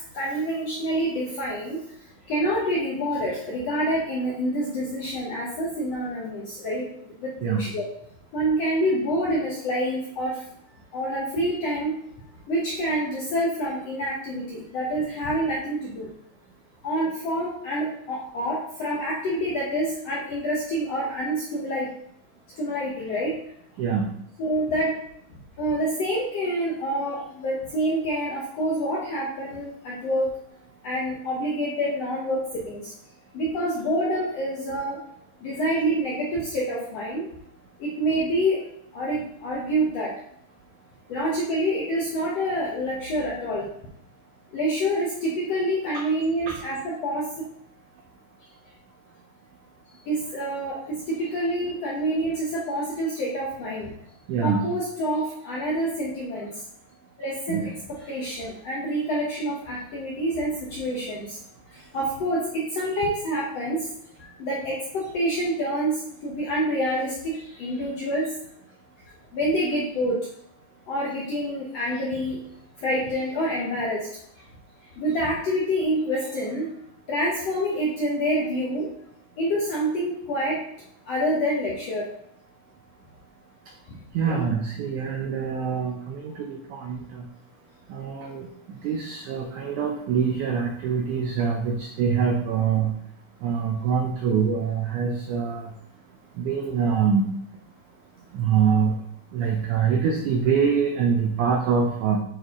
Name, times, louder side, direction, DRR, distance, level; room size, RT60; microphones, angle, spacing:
voice 1, 0.1-1.8 2.3-6.9 7.2-7.8 8.3-10.4 10.9-11.9 12.5-16.1 16.8-21.9 22.6-23.3 24.4-24.9 25.6-30.3 30.8-32.4 32.7-32.9 33.3-35.0 35.4-37.2 37.8-38.6 38.9-40.1 41.1-43.7 44.5-47.2 50.1-50.8 51.1-53.9 54.4-56.5 57.2-61.4 61.9-63.8 64.4-66.0 66.2-68.3 69.3-70.2 70.9-72.4 72.8-74.1 75.0-76.7 77.1-78.9 79.4-80.6 81.1-82.1 84.2-84.4, equal, 70° left, -4 dB, 1.5 m, -27 dB
voice 2, 23.8-24.1 45.9-46.0 46.5-46.6 54.3-54.6 57.5-57.6 84.1-87.3 87.9-92.9 93.4-95.7 96.3-97.3 98.3-99.0 99.3-102.2, right 6 dB, 85° right, 2 dB, 1.7 m, -24 dB
9.3 x 4.2 x 3.6 m, 0.69 s
omnidirectional pair, 4.4 m